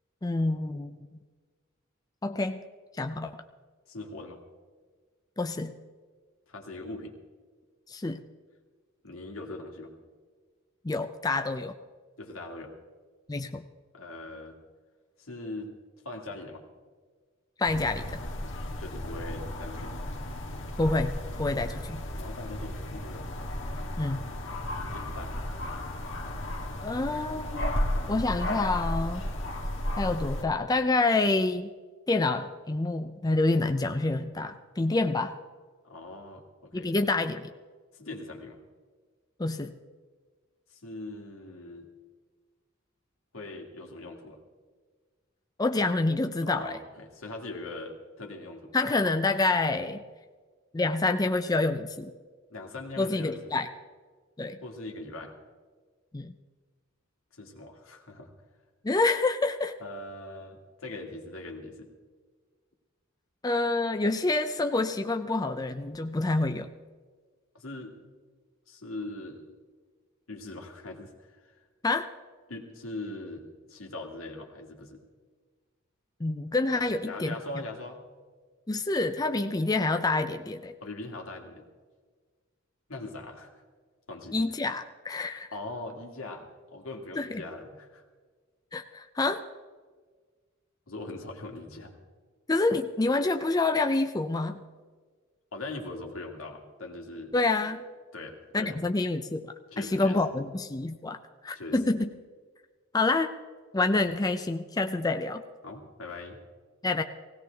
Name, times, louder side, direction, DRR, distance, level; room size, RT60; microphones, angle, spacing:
voice 1, 0.2-0.9 2.2-2.6 3.0-3.4 5.4-5.7 7.9-8.2 10.8-11.7 13.3-13.6 17.6-18.0 20.8-22.0 24.0-24.3 26.8-29.3 30.0-31.7 32.1-35.3 36.7-37.5 39.4-39.7 45.6-46.8 48.7-50.0 50.7-52.1 53.0-53.7 54.4-54.6 56.1-56.3 58.8-59.8 63.4-66.7 71.8-72.1 76.2-77.4 78.7-80.7 84.3-85.5 87.2-87.4 88.7-89.4 92.5-94.6 97.3-97.8 98.5-101.2 101.4-102.1 102.9-103.3 103.7-105.4 106.8-107.0, left 2 dB, 20° left, 7 dB, 0.5 m, -27 dB
voice 2, 3.9-4.4 6.5-7.1 9.0-9.9 12.2-12.7 13.9-14.6 15.2-15.7 16.0-16.6 18.8-19.9 22.2-23.3 24.8-25.4 35.8-36.9 37.9-38.6 40.7-41.9 43.3-44.4 46.4-48.8 52.5-53.5 54.6-55.4 57.3-58.3 59.8-61.9 67.5-68.0 68.7-69.4 70.3-71.7 72.5-75.0 76.7-78.0 80.8-81.6 82.9-83.6 84.1-84.4 85.5-88.0 90.9-91.9 95.5-97.3 98.1-98.8 99.7-100.2 101.5-101.8 105.6-106.4, left 2 dB, 80° left, 2 dB, 2.3 m, -41 dB
sound 1, 17.6-30.4, left 1 dB, 65° left, 1.7 m, -34 dB
18.0 x 17.0 x 3.5 m, 1.5 s
head